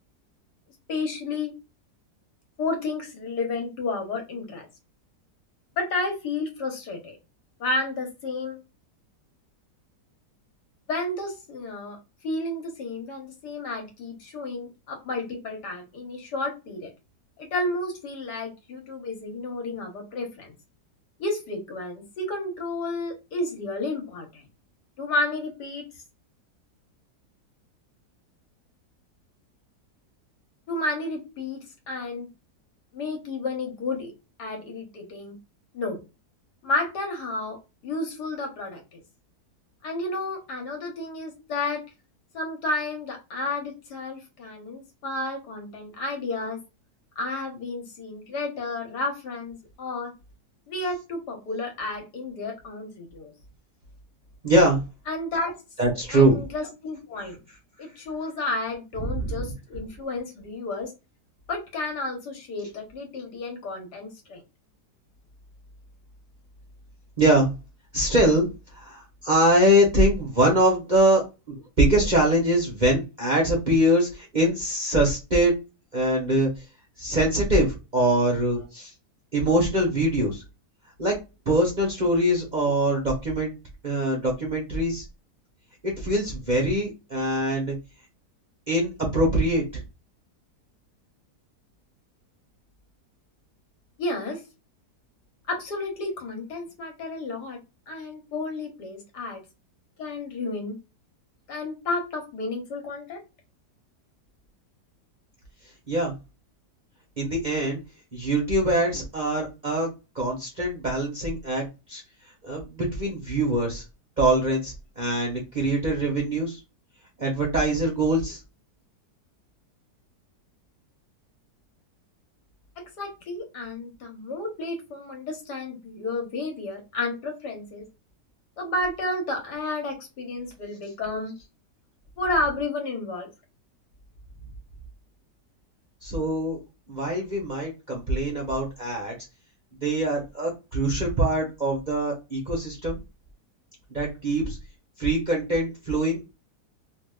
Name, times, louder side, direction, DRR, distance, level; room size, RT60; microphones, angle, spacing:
voice 1, 0.9-1.5 2.6-4.7 5.8-7.2 7.6-8.6 10.9-12.0 12.2-16.9 17.4-20.5 21.2-24.4 25.0-25.8 30.7-31.6 31.9-32.3 32.9-34.1 34.4-35.3 35.7-36.0 36.6-37.6 37.8-39.0 39.8-41.8 42.3-46.6 47.2-50.1 50.7-53.3 55.1-55.5 56.1-57.4 57.8-60.9 61.5-64.4 94.0-94.4 95.5-97.6 97.9-99.4 100.0-100.8 101.5-103.2 123.0-127.8 128.6-131.3 132.2-133.3, left 2 dB, 75° left, 2 dB, 1.6 m, -31 dB
voice 2, 54.4-54.8 55.8-56.4 59.0-59.4 67.2-67.5 67.9-68.5 68.7-71.2 71.5-75.5 75.9-76.5 77.0-78.9 79.3-80.4 81.0-81.2 81.5-83.5 83.8-85.0 85.8-87.7 88.7-89.8 105.9-106.1 107.2-107.8 108.1-109.9 110.1-112.0 112.4-113.8 114.2-116.6 117.2-118.4 136.0-136.6 136.9-139.1 139.8-143.0 143.9-144.6 145.0-146.2, right 1 dB, 40° right, -1 dB, 0.7 m, -23 dB
3.3 x 2.7 x 2.3 m, 0.27 s
omnidirectional pair, 1.8 m